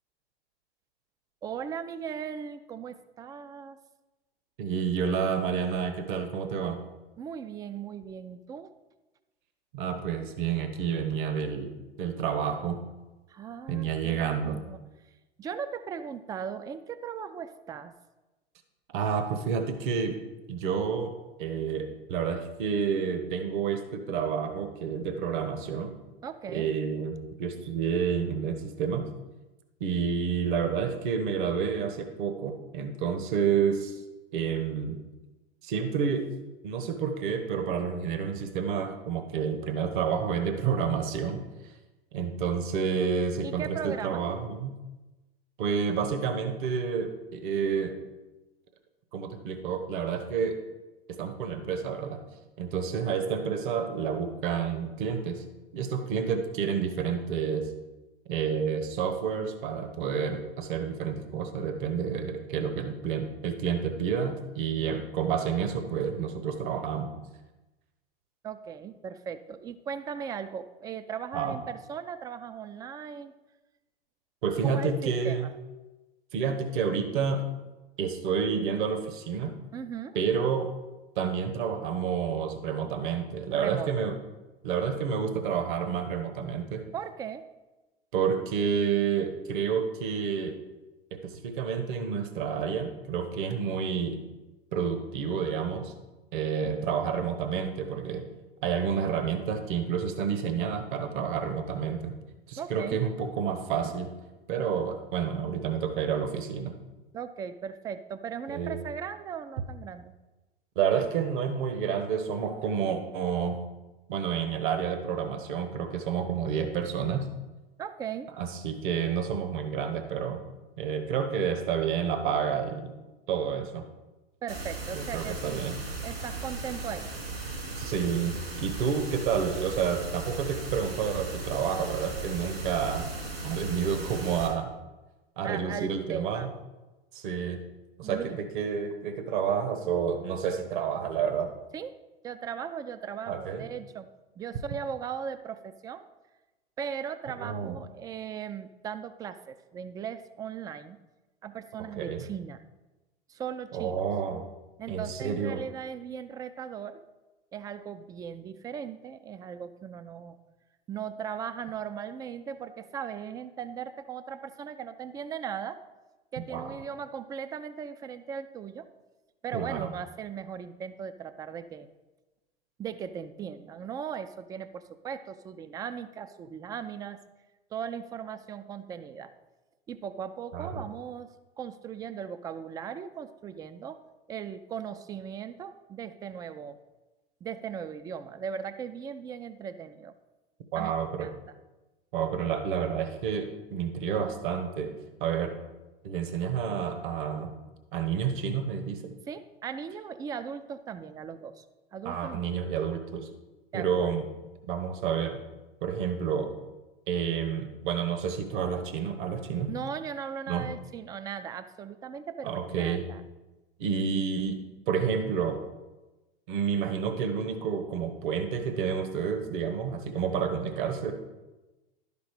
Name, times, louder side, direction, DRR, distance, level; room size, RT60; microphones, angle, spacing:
voice 1, 1.4-3.8 7.2-8.7 13.3-14.8 15.4-17.9 26.2-26.7 43.4-44.2 68.4-73.3 74.6-75.5 79.7-80.2 83.5-84.1 86.9-87.5 102.6-103.0 107.1-110.1 117.8-118.3 124.4-125.7 126.0-127.1 135.4-136.5 138.0-138.4 141.7-142.0 142.2-144.1 144.4-146.1 146.8-151.0 151.4-152.6 153.3-154.0 154.8-157.0 157.5-160.4 160.9-165.8 166.3-168.9 169.4-171.9 172.8-177.2 177.7-179.3 179.9-184.0 184.3-186.8 187.4-190.1 190.8-190.9 191.2-191.6 199.3-201.6 201.9-202.5 203.7-204.1 209.7-213.2, right 7 dB, 15° right, 12 dB, 0.3 m, -38 dB
voice 2, 4.6-6.8 9.7-11.7 12.0-12.8 13.7-14.6 18.9-20.1 20.5-21.1 21.4-25.9 26.5-29.1 29.8-34.0 34.3-35.0 35.6-36.3 36.6-41.4 42.1-44.8 45.6-47.9 49.1-50.6 51.1-52.2 52.6-55.4 55.7-57.7 58.3-67.1 71.3-71.6 74.4-75.5 76.3-77.4 78.0-79.5 80.1-80.7 81.2-84.1 84.6-86.8 88.1-90.5 91.1-94.2 94.7-95.9 96.3-98.2 98.6-102.2 102.5-104.1 104.5-106.7 108.5-108.8 110.8-113.6 114.1-117.3 118.4-120.4 120.8-123.0 123.3-123.9 124.9-125.7 127.8-133.1 133.4-134.7 135.4-136.5 137.1-137.6 138.0-141.5 143.3-143.6 147.4-147.8 152.0-152.2 153.7-154.4 154.9-155.6 166.5-166.8 169.5-169.9 180.5-180.9 190.7-191.3 192.1-194.9 195.2-195.6 196.0-197.5 197.9-199.1 202.0-203.3 203.7-204.3 204.7-205.4 205.8-206.5 207.1-209.7 210.5-210.7 212.4-213.0 213.8-214.6 214.9-215.6 216.5-221.1, right 7 dB, 55° right, 7 dB, 1.1 m, -29 dB
sound 1, 124.5-134.5, right 2 dB, 75° right, 3.4 m, -37 dB
11.5 x 5.3 x 4.7 m, 1.1 s
figure-of-eight pair, 80°, 30 cm